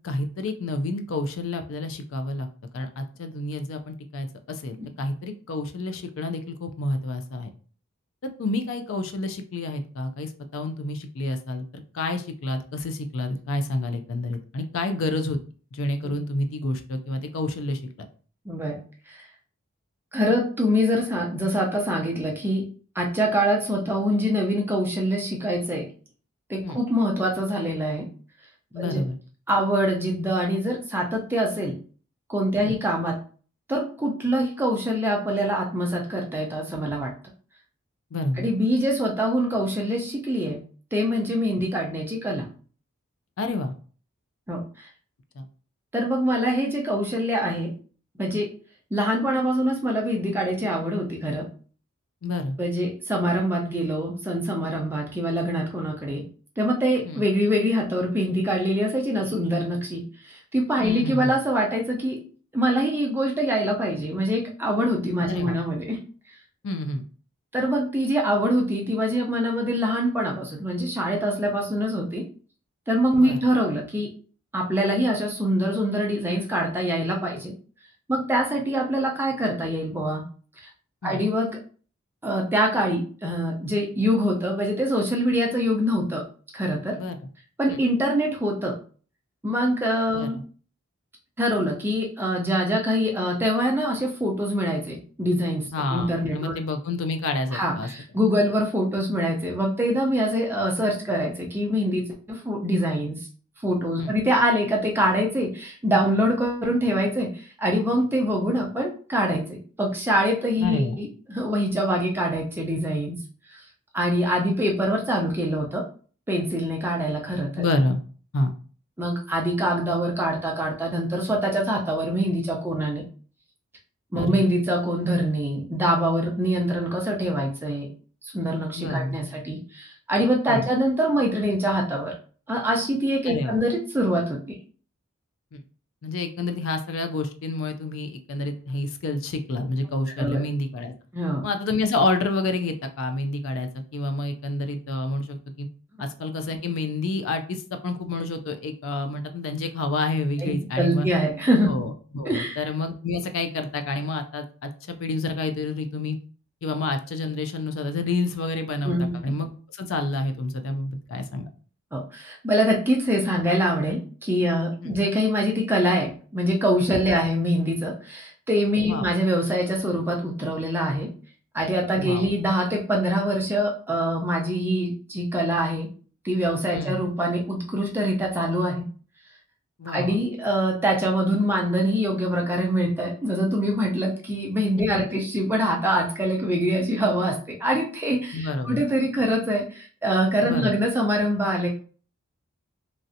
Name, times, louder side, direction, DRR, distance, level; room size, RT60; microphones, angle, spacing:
voice 1, 0.0-2.5 2.7-7.5 8.4-15.4 15.7-18.1 26.6-26.8 28.7-29.2 32.6-32.8 38.1-38.5 43.4-43.7 45.4-45.5 52.2-52.6 57.0-57.2 60.8-61.4 65.3-65.6 66.6-67.0 73.2-73.4 81.0-81.2 87.0-87.2 87.7-87.8 90.1-90.4 95.7-97.9 104.0-104.1 110.6-111.0 117.6-118.0 118.3-118.5 124.1-124.5 128.8-129.2 130.5-130.6 133.2-133.6 135.5-135.6 136.0-140.9 141.4-145.7 146.0-151.1 151.7-156.2 156.6-158.9 159.2-161.5 164.8-164.9 168.8-169.1 172.0-172.3 176.7-177.0 179.8-180.2 184.9-185.0 188.3-188.8 190.4-190.7, left 2 dB, 70° left, 7 dB, 0.4 m, -29 dB
voice 2, 18.5-18.8 20.1-22.7 23.0-25.9 26.5-28.1 28.8-29.0 29.5-31.7 32.3-33.2 33.7-37.1 38.4-40.6 40.9-42.5 44.5-44.9 45.9-47.7 48.2-48.5 48.9-51.5 52.6-56.3 56.6-62.2 62.5-66.0 67.5-72.2 72.9-74.1 74.5-77.5 78.1-80.3 81.0-81.6 82.2-86.2 86.5-86.9 87.6-88.8 89.4-90.4 91.4-96.6 97.5-103.3 103.6-107.3 107.6-113.2 113.5-113.6 113.9-115.8 116.3-117.6 119.0-123.0 124.1-127.9 128.2-132.1 132.5-134.6 140.2-140.4 141.1-141.4 150.4-151.7 152.2-152.6 158.8-159.3 161.9-171.1 171.5-175.9 176.2-178.8 179.9-191.7, equal, 10° right, 0 dB, 0.5 m, -24 dB
3.1 x 2.6 x 2.5 m, 0.41 s
head